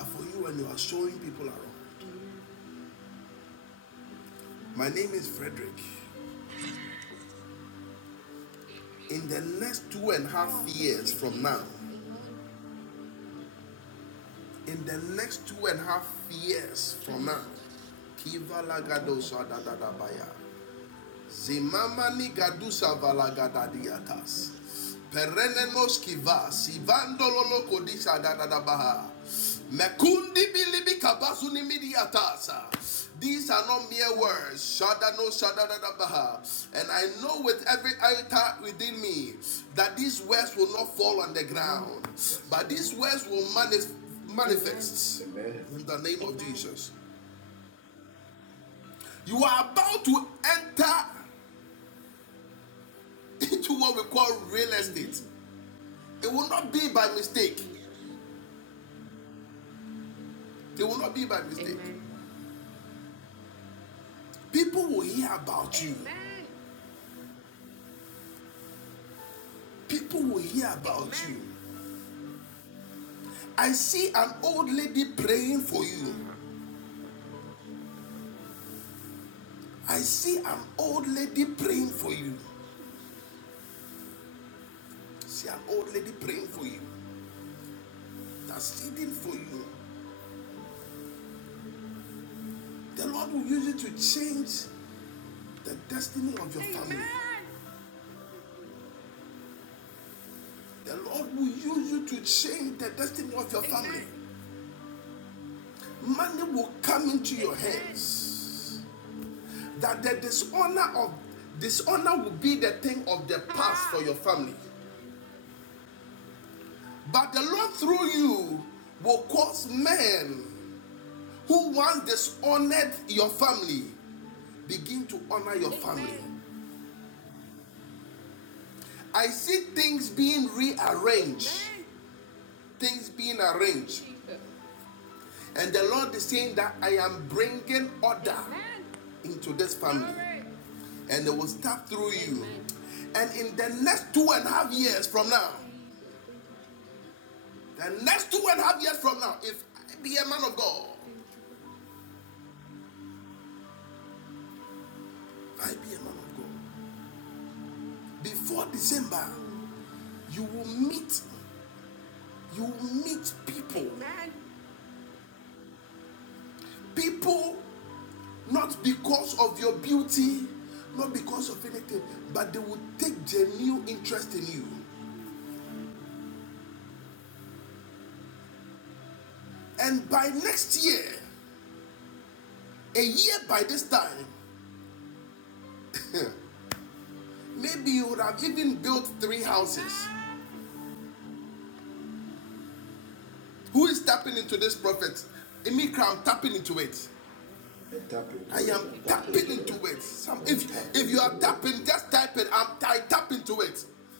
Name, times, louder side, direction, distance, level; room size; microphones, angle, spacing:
voice 1, 2.0-2.5 10.4-12.4 17.0-17.9 18.8-20.4 22.7-24.6 25.6-25.7 26.2-26.9 34.1-34.4 41.5-41.9 44.4-44.9 46.2-46.9 54.8-55.3 56.1-56.3 57.6-58.2 61.6-62.0 65.7-66.6 70.8-71.4 76.0-76.4 76.8-77.7 81.7-82.1 82.6-83.4 96.4-97.5 98.1-98.9 103.6-104.1 107.4-108.0 113.5-114.0 114.3-115.4 120.5-120.7 123.5-123.7 124.2-124.5 125.7-126.3 131.2-131.9 133.6-134.4 138.2-138.9 139.8-140.5 142.1-142.7 144.7-145.3 145.6-147.0 149.1-149.3 151.1-151.7 157.3-157.6 159.2-159.6 163.7-164.4 170.1-170.4 174.5-175.9 177.3-177.4 189.4-190.7 195.6-196.1 196.9-197.6 198.0-198.4 198.6-201.0, right 4 dB, 90° right, 0.9 m, -42 dB
voice 2, 6.5-7.4 8.1-8.2 8.4-9.3 42.3-42.8 45.2-45.8 197.9-200.1 200.3-201.6, right 2 dB, 40° right, 0.8 m, -40 dB
voice 3, 9.1-9.6 10.0-10.5 10.8-11.0 11.2-11.6 14.9-15.2 15.6-16.0 16.4-16.6 17.1-17.4 18.7-19.4 19.8-19.9 21.5-22.5 22.8-23.7 25.2-26.0 26.3-29.0 29.7-32.3 33.2-34.4 34.7-36.3 36.7-38.5 38.8-39.1 39.8-40.7 41.0-41.8 42.5-43.8 44.4-44.7 45.0-45.1 45.9-46.2 49.3-51.0 53.8-54.8 56.2-57.5 60.8-61.4 64.5-65.6 69.9-71.0 73.6-76.1 79.9-82.2 85.7-85.8 93.0-93.7 94.0-94.4 96.2-96.3 101.3-102.0 102.3-103.1 103.7-103.8 106.1-107.8 109.8-111.1 111.6-114.5 117.1-118.5 119.0-120.2 121.5-122.2 122.4-123.8 124.9-125.0 125.3-125.9 129.1-131.5 132.8-132.9 133.2-133.7 135.6-138.3 139.6-140.0 141.1-142.4 143.1-145.5 147.8-149.3 150.1-150.7 158.5-159.2 160.4-160.5 160.8-160.9 162.6-163.1 163.8-163.9 167.0-167.5 168.5-170.4 171.0-171.4 171.9-172.0 172.3-172.5 173.0-173.8 174.1-174.2 179.8-181.0 183.0-184.1 186.1-186.3 187.6-189.7 193.7-194.2 194.5-195.1 195.7-196.9 198.5-198.8 199.1-199.5 199.8-199.9 200.5-200.6 200.9-203.2 203.6-203.7, left 8 dB, 85° left, 0.4 m, -27 dB
12.5 x 5.3 x 8.8 m
head